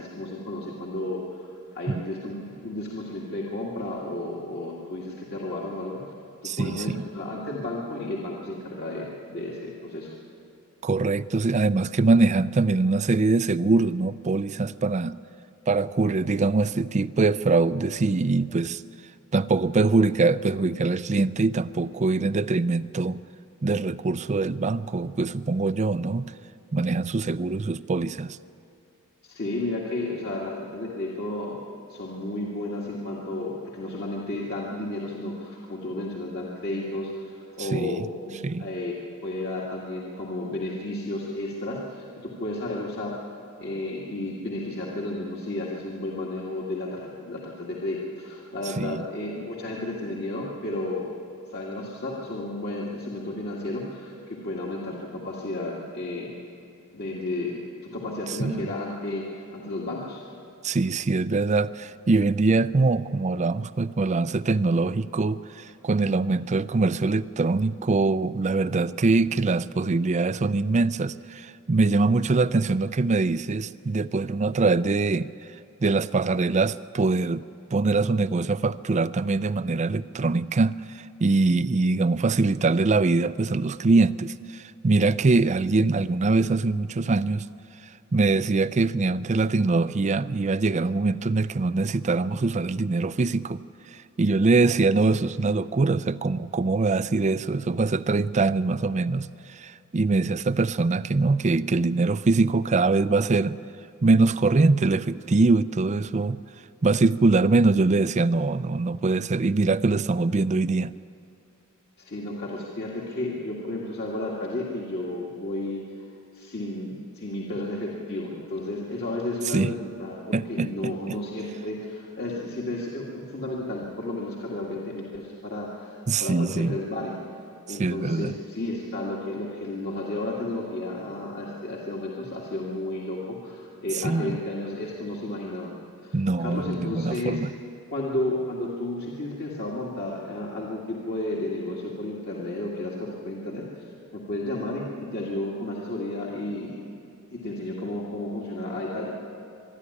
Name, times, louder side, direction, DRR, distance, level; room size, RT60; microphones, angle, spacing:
voice 1, 0.0-1.5 1.7-6.0 6.4-10.1 29.2-31.6 31.9-39.0 39.2-43.2 43.6-51.1 51.5-56.3 56.9-60.2 112.0-115.8 116.3-127.2 127.7-135.7 136.0-137.4 137.9-146.8 147.3-149.1, left 1 dB, 50° left, -4 dB, 2.1 m, -32 dB
voice 2, 6.4-7.0 10.8-15.1 15.7-18.8 19.3-23.2 23.6-26.3 26.7-28.4 37.6-37.9 38.4-38.7 48.8-49.0 58.3-58.7 60.6-75.3 75.8-77.4 77.7-87.5 88.1-93.6 93.9-103.6 104.0-106.4 106.8-110.9 119.5-119.7 120.3-120.9 126.1-126.8 127.7-128.3 134.0-134.4 136.1-137.5, right 3 dB, 35° right, 16 dB, 0.4 m, -23 dB
25.0 x 11.0 x 9.8 m, 2.6 s
head